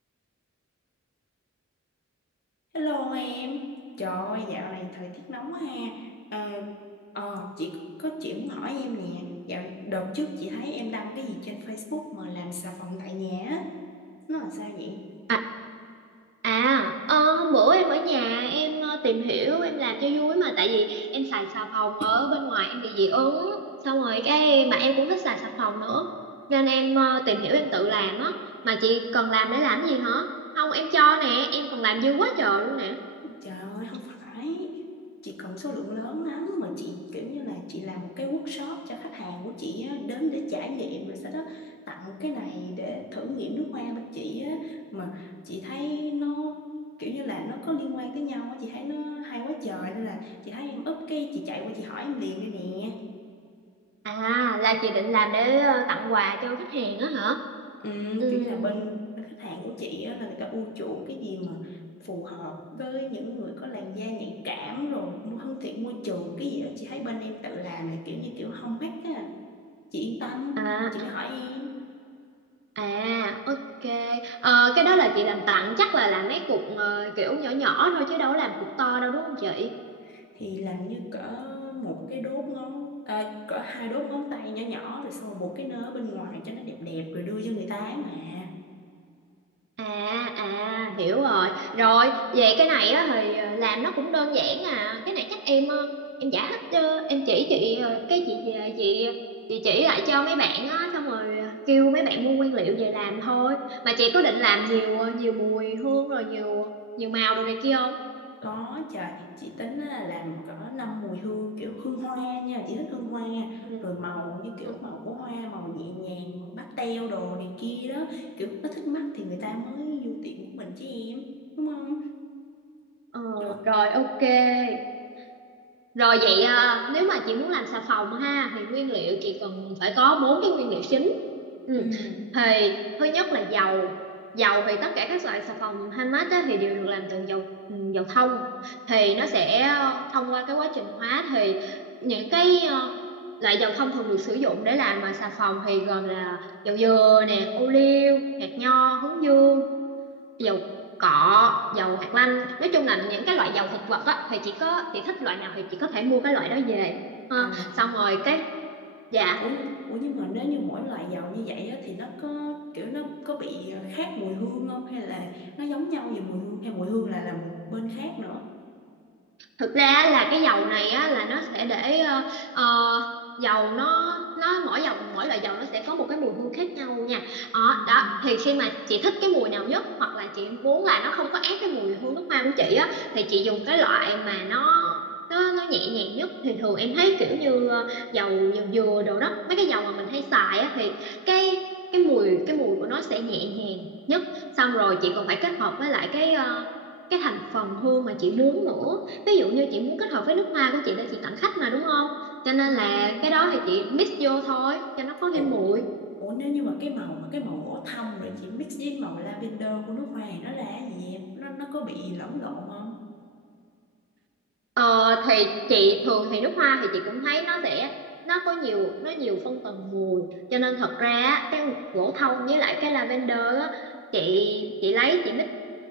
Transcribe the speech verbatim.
Hello em, trời ơi dạo này thời tiết nóng quá ha. Ờ, ờ, chị có chuyện muốn hỏi em nè. Dạo đợt trước chị thấy em đăng cái gì trên Facebook mà làm xà phòng tại nhà á, nó là sao vậy? À, à ờ, hôm bữa em ở nhà em ờ, tìm hiểu em làm cho vui mà tại vì em xài xà phòng ở bên ngoài em bị dị ứng, xong rồi cái mà em cũng thích xài xà phòng nữa nên em ờ, tìm hiểu em tự làm á. Mà chị cần làm để làm cái gì hả? Không, em cho nè, em còn làm dư quá trời luôn nè. Trời ơi không phải, chị cần số lượng lớn lắm mà chị kiểu như là chị làm một cái workshop cho khách hàng của chị á, đến để trải nghiệm rồi sau đó tặng cái này để thử nghiệm nước hoa bên chị á, mà chị thấy nó kiểu như là nó có liên quan tới nhau á, chị thấy nó hay quá trời nên là chị thấy em up cái chị chạy qua chị hỏi em liền đây nè. À, là chị định làm để ờ, tặng quà cho khách hàng á hả? Ừm, kiểu như là Ừ. bên bên khách hàng của chị á, là người ta ưa chuộng cái gì mà phù hợp với những người có làn da nhạy cảm rồi thân thiện môi trường cái gì đó chị thấy bên em tự làm là kiểu như kiểu homemade á, chị yên tâm À. chị mới hỏi em. À, ok. Ờ, cái đó là chị làm tặng chắc là làm mấy cục ờ, kiểu nhỏ nhỏ thôi chứ đâu có làm cục to đâu đúng không chị? Thì làm như cỡ một cái đốt ngón à, cỡ hai đốt ngón tay nhỏ nhỏ rồi xong rồi buộc cái nơ ở bên ngoài cho nó đẹp đẹp rồi đưa cho người ta mà. À, à, hiểu rồi. Rồi, về cái này á thì ờ, làm nó cũng đơn giản à. Cái này chắc em ờ, em giải thích cho em chỉ chị ờ, cái chị về chị chị chỉ lại cho mấy bạn á, xong rồi ờ, kêu mấy bạn mua nguyên liệu về làm thôi. Mà chị có định làm nhiều ờ, nhiều mùi hương rồi nhiều nhiều màu đồ này kia không? Có trời, chị tính á, làm cỡ năm mùi hương kiểu hương hoa nha, chị thích hương hoa. Ừ. Rồi màu như kiểu màu của hoa, màu nhẹ nhàng, màu pastel đồ này kia đó. Kiểu nó thích mắt thì người ta mới vô tiệm của mình chứ em, đúng không? Ờ, Rồi, rồi ok. Rồi vậy à, nếu mà chị muốn làm xà phòng ha thì nguyên liệu chị cần phải có bốn cái nguyên liệu chính. Ừ. ừ, Thì thứ nhất là dầu. Dầu thì tất cả các loại xà phòng handmade á, thì đều được làm từ dầu ừ, dầu thông. Thì nó sẽ ờ, thông qua cái quá trình hóa thì những cái ờ, loại dầu thông thường được sử dụng để làm mà xà phòng thì gồm là dầu dừa nè, ô liu, hạt nho, hướng dương, dầu cọ, dầu hạt lanh, nói chung là những cái loại dầu thực vật á thì chỉ có chị thích loại nào thì chị có thể mua cái loại đó về ha. à, Xong rồi cái dạ. ủa, ủa nhưng mà nếu như mỗi loại dầu như vậy á, thì nó có kiểu nó có bị ờ, khác mùi hương không? Hay là nó giống nhau về mùi hương hay mùi hương là làm bên khác nữa? Thực ra là cái dầu này á là nó sẽ để ờ, ờ, dầu nó nó mỗi dầu mỗi loại dầu nó sẽ có một cái mùi hương khác nhau nha. Đó, Ừ. đó thì khi mà chị thích cái mùi nào nhất hoặc là chị muốn là nó không có át cái mùi hương nước hoa của chị á thì chị dùng cái loại mà nó nó nó nhẹ nhàng nhất. Thì thường em thấy kiểu như ờ, dầu dầu dừa đồ đó, mấy cái dầu mà mình hay xài á thì cái cái mùi cái mùi của nó sẽ nhẹ nhàng nhất. Xong rồi chị còn phải kết hợp với lại cái ờ, cái thành phần hương mà chị muốn nữa. Ví dụ như chị muốn kết hợp với nước hoa của chị để chị tặng khách mà đúng không, cho nên là cái đó thì chị mix vô thôi cho nó có thêm Ủa, mùi. ủa nếu như mà cái màu mà cái màu gỗ thông rồi chị mix với màu lavender của nước hoa thì nó ra cái gì em? Nó nó có bị lẫn lộn không? Ờ thì chị thường thì nước hoa thì chị cũng thấy nó sẽ nó có nhiều nó nhiều phân tầng mùi, cho nên thật ra á, cái gỗ thông với lại cái lavender á, chị chị lấy chị mix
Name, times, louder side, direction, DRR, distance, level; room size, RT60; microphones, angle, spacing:
voice 1, 2.7-3.7 4.0-6.7 7.1-13.7 14.3-15.0 33.2-34.8 35.2-46.6 47.0-53.0 57.8-61.8 62.0-69.3 69.9-70.7 70.9-71.7 80.1-88.5 108.4-121.3 121.6-122.0 123.4-123.6 131.8-132.2 157.4-157.7 159.4-168.4 177.7-178.2 202.6-203.3 205.3-205.5 206.2-213.0, left 1 dB, 50° left, 3 dB, 1.1 m, -33 dB
voice 2, 16.4-23.6 23.8-26.1 26.5-28.4 28.6-30.3 30.5-33.0 54.0-57.4 58.2-58.9 70.6-71.1 72.8-79.7 89.8-95.9 96.2-99.1 99.5-106.7 107.0-108.0 113.7-113.9 119.5-119.6 123.1-124.8 125.9-131.2 131.7-132.0 132.3-133.9 134.3-142.9 143.4-146.4 146.6-149.7 150.4-150.6 151.0-157.0 157.3-158.4 159.1-159.4 169.6-173.1 173.4-185.0 185.3-191.6 191.9-196.7 197.1-202.1 202.4-205.8 214.8-217.9 218.2-225.6, right 4 dB, 55° right, 8 dB, 0.6 m, -23 dB
18.5 x 6.6 x 3.7 m, 2.4 s
head